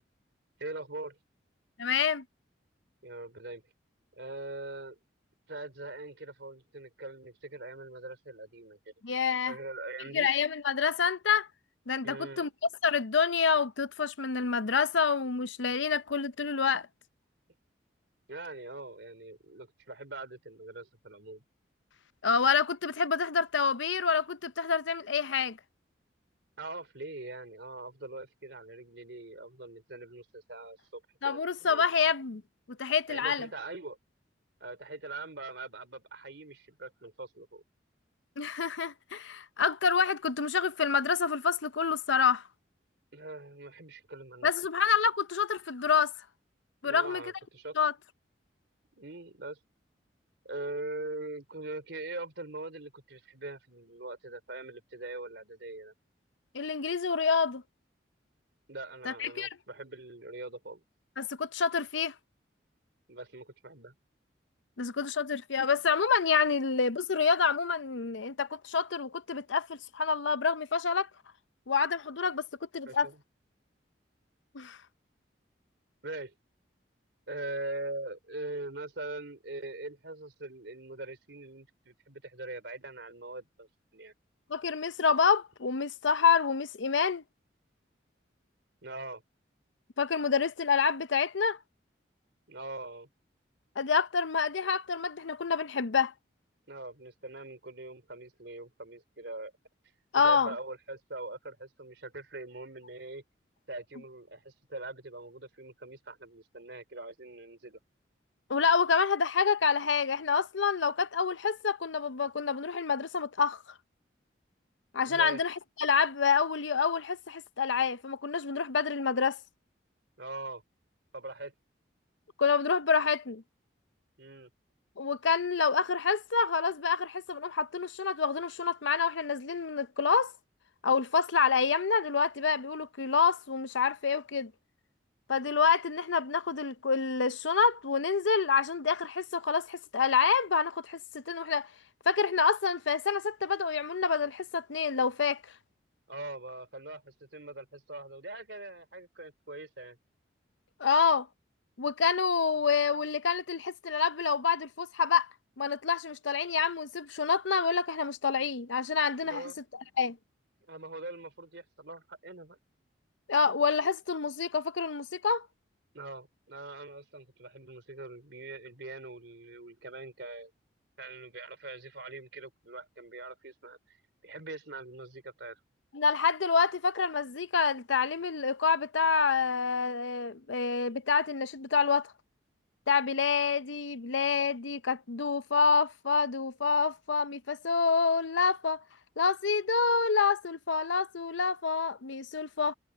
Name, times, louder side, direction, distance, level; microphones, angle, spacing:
voice 1, 0.6-1.2 3.0-3.6 4.1-5.0 5.5-8.9 9.5-10.3 12.0-12.5 18.3-21.4 26.6-31.9 33.1-34.0 34.6-37.6 43.1-44.5 46.8-47.8 49.0-49.6 50.4-55.9 58.7-60.8 63.1-63.9 72.9-73.2 76.0-76.3 77.3-83.7 83.9-84.1 88.8-89.2 92.5-93.1 96.7-99.5 100.2-103.2 103.7-107.8 115.1-115.4 120.2-120.6 121.1-121.5 124.2-124.5 146.1-150.0 159.2-159.6 160.7-162.6 165.9-170.5 171.0-174.0 174.2-175.6, right 2 dB, 70° right, 3.9 m, -42 dB
voice 2, 1.8-2.2 9.0-9.6 10.1-11.5 11.9-12.5 12.8-16.9 22.2-25.6 31.2-32.4 32.8-33.5 38.4-42.4 44.4-46.1 46.8-47.2 47.8-47.9 56.5-57.6 59.0-59.5 61.2-62.1 64.8-71.1 71.7-73.1 74.5-74.8 84.5-87.2 90.0-91.6 93.8-96.1 100.1-100.5 108.5-113.6 114.9-119.4 122.4-123.4 125.0-130.3 130.8-134.5 135.3-141.7 142.1-145.4 150.8-151.3 151.8-155.3 155.6-159.4 160.0-160.2 163.3-165.5 175.9-182.1 182.9-188.8 189.2-192.7, left 6 dB, 90° left, 0.7 m, -27 dB
head